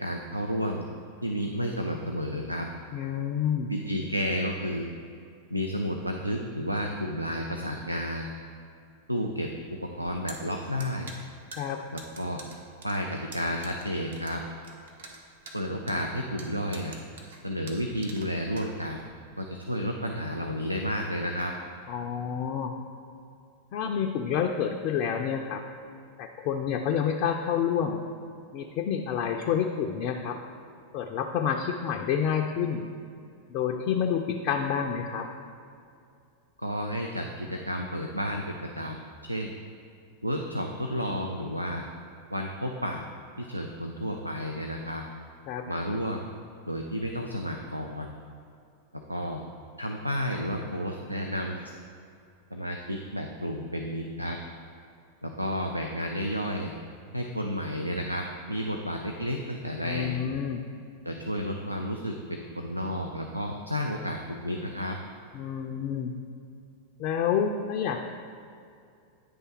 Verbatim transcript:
การเข้าร่วมที่มิไม่สม่ำเสมอครับอืมวิธีแก้ก็คือมีสมุดบันทึกหรือว่ากลุ่มไลน์ประสานงานตู้เก็บอุปกรณ์แบบล็อกได้ครับแล้วก็ป้ายกติกาชัดเจนครับเปิดโอกาสให้กลุ่มย่อยเสนอวิธีดูแลร่วมกันก็จะช่วยลดปัญหาเหล่านี้ได้มากเลยนะครับ อ๋อถ้ามีกลุ่มย่อยเกิดขึ้นแล้วเนี่ยครับแต่คนเนี่ยเขายังไม่กล้าเข้าร่วมมีเทคนิคอะไรช่วยให้กลุ่มเนี่ยครับเปิดรับสมาชิกใหม่ได้ง่ายขึ้นโดยที่ไม่ดูปิดกั้นบ้างไหมครับก็ให้จัดกิจกรรมเปิดบ้านเป็นประจำเช่นเวิร์กช็อปทดลองหรือว่าวันพบปะที่เชิญคนทั่วไปเนี่ยนะครับครับมาร่วมโดยที่ไม่ต้องสมัครก่อนแล้วก็ทำป้ายหรือว่าโพสต์แนะนำสมาชิกแบบกลุ่มเป็นมิตรครับแล้วก็แบ่งงานย่อยๆให้คนใหม่เนี่ยนะครับมีบทบาทเล็กๆตั้งแต่แรอืกมจะช่วยลดความรู้สึกเป็นคนนอกแล้วก็สร้างโอกาสผูกมิตรนะครับ อืมแล้วถ้าอยาก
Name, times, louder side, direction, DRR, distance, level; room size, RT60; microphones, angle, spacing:
voice 1, 0.0-0.8 1.2-2.7 3.7-4.9 5.5-8.3 9.1-11.1 11.9-12.4 12.8-14.4 15.5-16.9 17.4-19.0 19.4-21.5 36.6-39.0 39.3-39.5 40.2-41.8 42.3-43.0 43.4-45.0 45.7-46.3 46.7-48.1 49.1-49.4 49.8-51.7 52.5-54.4 55.2-56.7 57.1-60.1 61.0-65.0, equal, 90° right, 2 dB, 0.3 m, -31 dB
voice 2, 2.9-3.7 11.6-11.8 21.9-22.7 23.7-25.6 26.2-28.0 28.5-30.4 30.9-32.9 33.5-35.3 45.5-45.7 59.8-60.6 65.3-66.1 67.0-68.1, left 8 dB, 45° left, 2 dB, 0.4 m, -28 dB
sound 1, 9.9-19.1, right 3 dB, 65° right, 0.8 m, -46 dB
9.2 x 3.3 x 4.4 m, 2.4 s
figure-of-eight pair, 90°, 0 cm